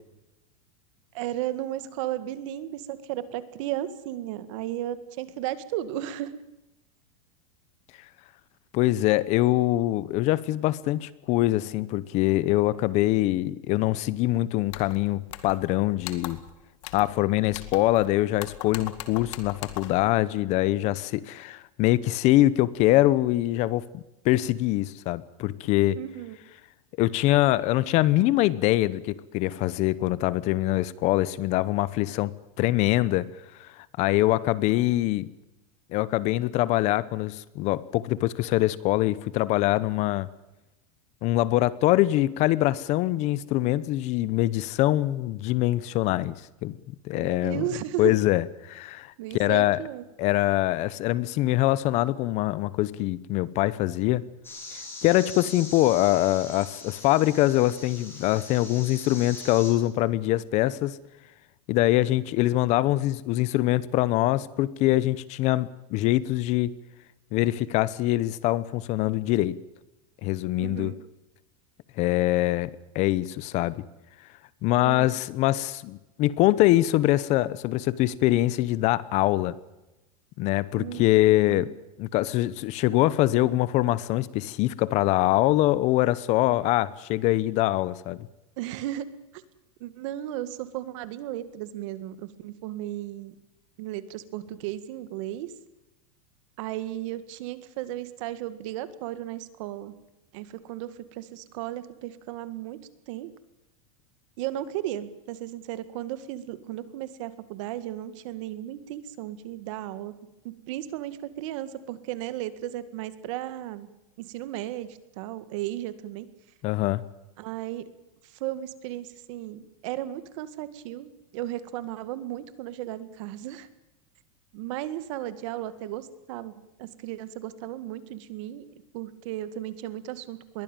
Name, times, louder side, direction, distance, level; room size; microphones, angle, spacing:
voice 1, 1.1-6.4 25.9-26.4 47.1-48.1 49.2-50.0 70.6-71.0 74.7-75.2 80.8-81.1 81.4-81.7 88.6-89.1 89.3-89.4 89.8-93.3 93.8-95.5 96.6-99.9 100.3-103.3 104.4-110.1 110.4-113.9 114.2-114.9 115.2-116.3 117.4-117.9 118.2-123.7 124.5-126.5 126.8-130.6, right 13 dB, 60° right, 2.0 m, -35 dB
voice 2, 8.7-16.4 16.9-26.0 27.0-32.3 32.6-33.3 33.6-35.3 35.9-40.3 41.2-46.4 46.6-47.6 48.0-49.1 49.4-49.8 50.2-54.3 54.7-61.0 61.7-66.8 67.3-69.6 70.2-70.9 72.0-73.8 74.6-79.6 80.4-81.7 82.0-88.3 116.6-117.0, left 16 dB, 40° left, 0.9 m, -24 dB
sound 1, 14.7-15.0 15.3-15.7 16.0-16.5 16.8-17.2 17.5-18.1 18.4-20.0, left 14 dB, 60° left, 2.2 m, -39 dB
sound 2, 54.4-59.7, left 2 dB, 10° left, 6.5 m, -42 dB
22.0 x 16.0 x 9.1 m
supercardioid pair, 150°, 18 cm